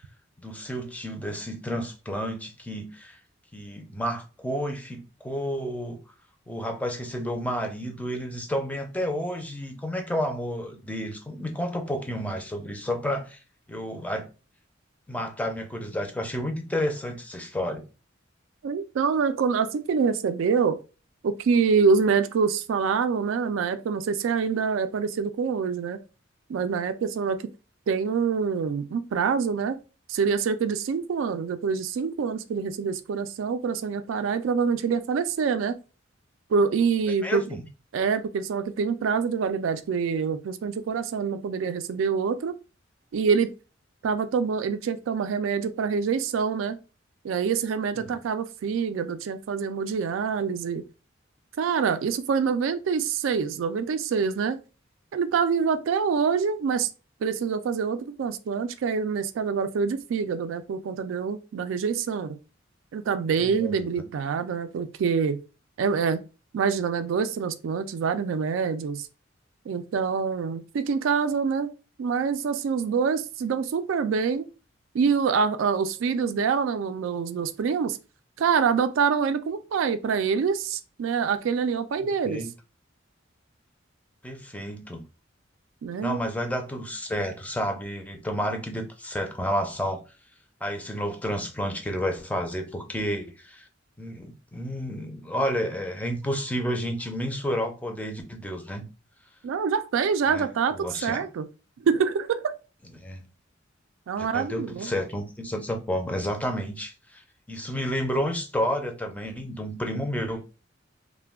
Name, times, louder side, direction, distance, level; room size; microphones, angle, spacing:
voice 1, 0.4-3.2 3.5-6.0 6.5-13.4 13.7-14.3 15.1-17.8 37.2-37.7 47.9-48.1 63.4-64.1 82.0-82.5 84.2-85.0 86.0-90.0 90.6-93.7 94.0-98.8 100.3-101.2 103.0-103.2 104.1-107.2 107.5-110.4, equal, 10° left, 0.5 m, -31 dB
voice 2, 18.6-20.8 21.2-26.0 26.5-27.4 27.9-29.8 30.1-35.8 36.5-37.4 37.9-42.5 43.1-43.5 44.0-46.8 47.2-50.8 51.6-54.6 55.1-56.9 57.2-62.4 62.9-65.4 65.8-66.2 66.5-69.1 69.7-71.7 72.0-74.5 74.9-78.0 78.4-82.4 85.8-86.2 99.4-101.4 101.8-102.5 104.1-104.9, right 6 dB, 80° right, 0.3 m, -26 dB
2.2 x 2.1 x 3.4 m
head